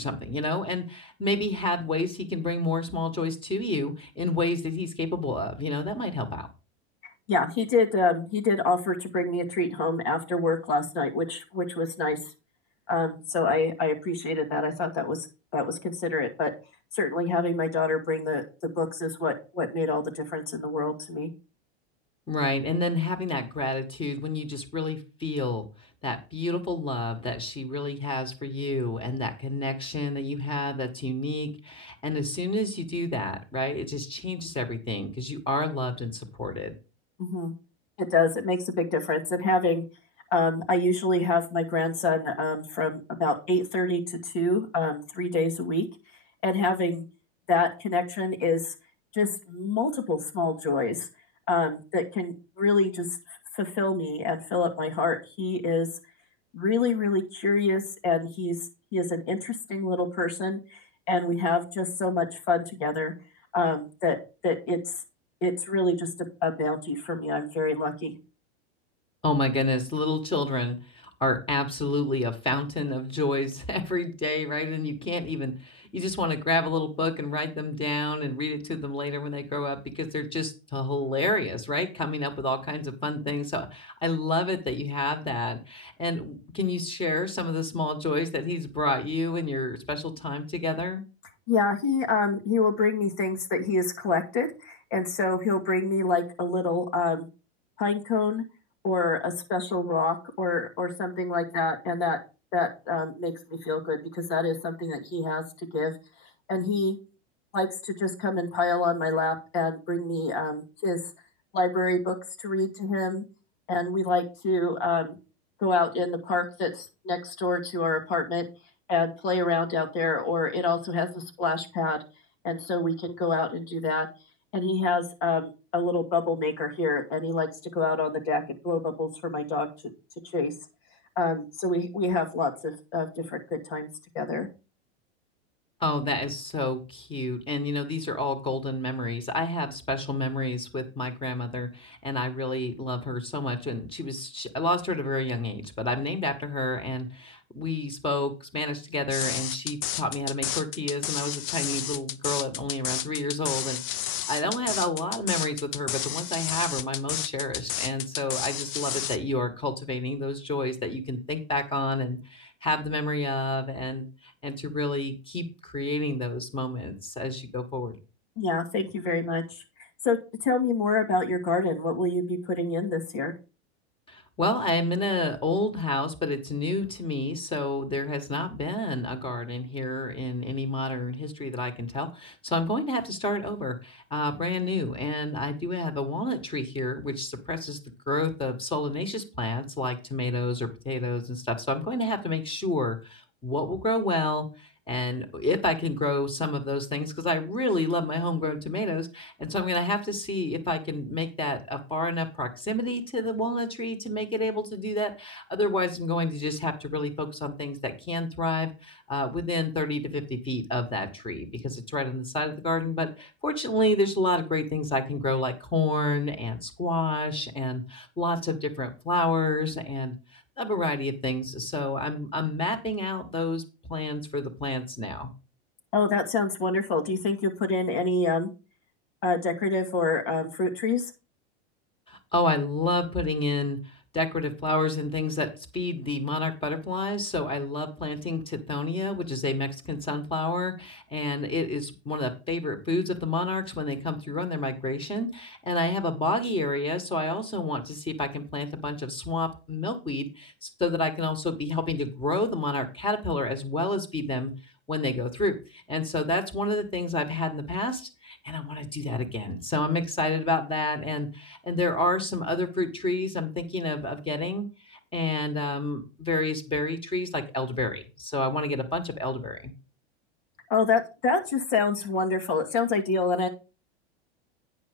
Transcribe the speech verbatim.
something, you know, and maybe have ways he can bring more small joys to you in ways that he's capable of, you know, that might help out. Yeah, he did. Um, he did offer to bring me a treat home after work last night, which which was nice. Um, so I, I appreciated that. I thought that was that was considerate. But certainly having my daughter bring the the books is what what made all the difference in the world to me. Right. And then having that gratitude when you just really feel that beautiful love that she really has for you and that connection that you have that's unique. And as soon as you do that, right, it just changes everything because you are loved and supported. hmm It does. It makes a big difference. And having, um, I usually have my grandson um, from about eight thirty to two, um, three days a week, and having that connection is just multiple small joys um, that can really just fulfill me and fill up my heart. He is really, really curious, and he's he is an interesting little person, and we have just so much fun together um, that that it's it's really just a, a bounty for me. I'm very lucky. Oh my goodness, little children are absolutely a fountain of joys every day, right? And you can't even, you just want to grab a little book and write them down and read it to them later when they grow up because they're just hilarious, right? Coming up with all kinds of fun things. So I love it that you have that. And can you share some of the small joys that he's brought you in your special time together? Yeah, he um he will bring me things that he has collected, and so he'll bring me like a little um pine cone or a special rock or or something like that, and that that um, makes me feel good because that is something that he has to give, and he likes to just come and pile on my lap and bring me um, his library books to read to him, and we like to um, go out in the park that's next door to our apartment and play around out there, or it also has a splash pad, and so we can go out and do that. And he has um, a little bubble maker here, and he likes to go out on the deck and blow bubbles for my dog to, to chase. Um, so we, we have lots of, of different good times together. Oh, that is so cute. And you know, these are all golden memories. I have special memories with my grandmother, and I really love her so much. And she was, she, I lost her at a very young age, but I'm named after her. And we spoke Spanish together, and she taught me how to make tortillas. And I was a tiny little girl at only around three years old. And I don't have a lot of memories with her, but the ones I have are my most cherished. And so I just love it that you are cultivating those joys that you can think back on and have the memory of, and and to really keep creating those moments as you go forward. Yeah, thank you very much. So tell me more about your garden. What will you be putting in this year? Well, I'm in an old house, but it's new to me, so there has not been a garden here in any modern history that I can tell. So I'm going to have to start over, uh, brand new. And I do have a walnut tree here, which suppresses the growth of solanaceous plants like tomatoes or potatoes and stuff. So I'm going to have to make sure what will grow well and if I can grow some of those things because I really love my homegrown tomatoes. And so I'm going to have to see if I can make that a far enough proximity to the walnut tree to make it able to do that. Otherwise, I'm going to just have to really focus on things that can thrive uh, within thirty to fifty feet of that tree because it's right on the side of the garden. But fortunately, there's a lot of great things I can grow like corn and squash and lots of different flowers and a variety of things. So I'm I'm mapping out those plans for the plants now. Oh, that sounds wonderful. Do you think you'll put in any um, uh, decorative or um, fruit trees? Oh, I love putting in decorative flowers and things that feed the monarch butterflies. So I love planting tithonia, which is a Mexican sunflower, and it is one of the favorite foods of the monarchs when they come through on their migration. And I have a boggy area, so I also want to see if I can plant a bunch of swamp milkweed so that I can also be helping to grow the monarch caterpillar as well as feed them when they go through. And so that's one of the things I've had in the past, and I want to do that again. So I'm excited about that. And and there are some other fruit trees I'm thinking of of getting, and um, various berry trees like elderberry. So I want to get a bunch of elderberry. Oh, that that just sounds wonderful. It sounds ideal, and it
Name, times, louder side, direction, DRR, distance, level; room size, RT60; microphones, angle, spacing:
voice 1, 0.0-6.5 22.3-25.7 26.0-36.7 69.2-91.0 135.8-168.0 174.1-187.8 188.1-223.6 223.9-225.3 232.1-235.5 235.7-254.5 254.9-269.7, left 2 dB, 15° left, 10 dB, 1.8 m, -29 dB
voice 2, 7.3-12.2 12.9-15.3 15.5-16.5 16.9-21.3 37.2-37.5 38.0-39.8 40.3-45.8 46.4-47.0 47.5-48.7 49.1-51.0 51.5-53.1 53.5-55.9 56.5-58.6 58.9-60.8 61.1-63.1 63.5-64.2 64.4-64.8 65.4-66.1 66.4-68.2 91.5-97.3 97.8-98.4 98.8-102.2 102.5-105.9 106.5-107.0 107.5-111.0 111.5-112.1 112.4-113.2 113.7-115.2 115.6-118.5 118.9-122.0 122.4-124.1 124.5-129.7 130.3-130.5 131.2-133.9 134.1-134.5 168.4-169.4 170.0-173.3 225.9-228.5 229.2-231.1 270.7-273.5, left 3 dB, 65° left, 4 dB, 2.2 m, -26 dB
sound 1, 149.1-159.2, left 12 dB, 35° left, 0.6 m, -31 dB
9.5 x 5.2 x 5.3 m, 0.31 s
hypercardioid pair, 110°, 33 cm